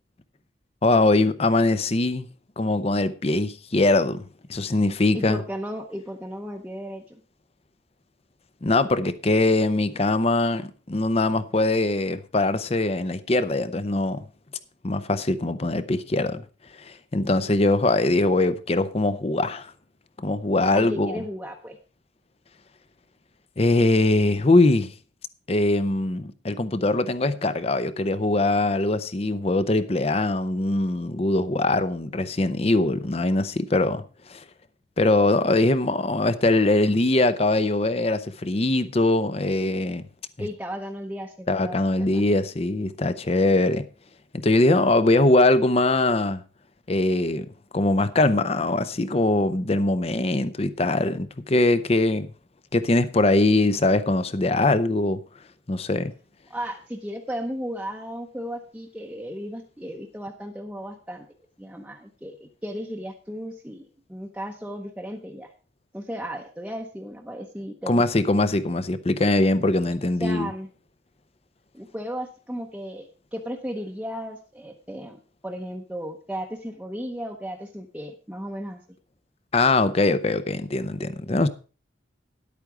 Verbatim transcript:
Oh, hoy amanecí como con el pie izquierdo. Eso ¿Y por significa, qué no, y por qué no con el pie derecho? no, porque es que mi cama no nada más puede pararse en la izquierda, ya entonces no, más fácil como poner el pie izquierdo. Entonces yo ay, dije, güey, quiero como jugar, como jugar Ajá, ¿y qué quieres algo. jugar, pues? Eh, uy, em, el computador lo tengo descargado. Yo quería jugar algo así, un juego triple A, un God of War, un Resident Evil, una vaina así, pero. Pero no, dije, "Mo, este, el, el día acaba de llover, hace frío, eh, Y está bacano el día, sí, está está bacano el bacano. día, sí, está chévere. Entonces yo dije, "No, voy a jugar algo más, eh, como más calmado, así como del momento y tal. ¿Tú qué, qué, qué tienes por ahí? ¿Sabes? ¿Conoces de algo? No sé. Ah, si quieres podemos jugar un juego aquí que he visto, he visto bastante, he jugado bastante, que se llama, ¿qué, qué elegirías tú si un caso diferente ya? Entonces, a ver, te voy a decir una para ver si te ¿Cómo gusta. así? ¿Cómo así? ¿Cómo así? Explícame bien porque no O sea, entendí. un juego así como que, ¿qué preferirías, este, por ejemplo, quedarte sin rodilla o quedarte sin pie? Más o menos así. Ah, ok, ok, ok, entiendo, entiendo. entiendo.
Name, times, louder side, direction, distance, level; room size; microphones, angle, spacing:
voice 1, 0.8-2.3 2.6-5.4 8.6-14.2 14.8-16.4 16.8-19.7 20.2-21.2 23.6-24.9 25.5-34.0 34.3-34.4 35.0-40.0 40.4-40.5 41.5-43.9 44.3-46.4 46.9-47.5 47.7-52.3 52.7-55.2 55.7-56.1 67.9-70.5 79.5-81.5, left 2 dB, 30° left, 0.6 m, -22 dB
voice 2, 5.1-7.2 20.6-21.8 40.4-42.2 56.5-61.3 61.6-65.5 65.9-68.0 70.2-70.7 71.7-75.2 75.4-78.8, equal, 5° right, 0.8 m, -35 dB
10.5 x 8.5 x 4.7 m
head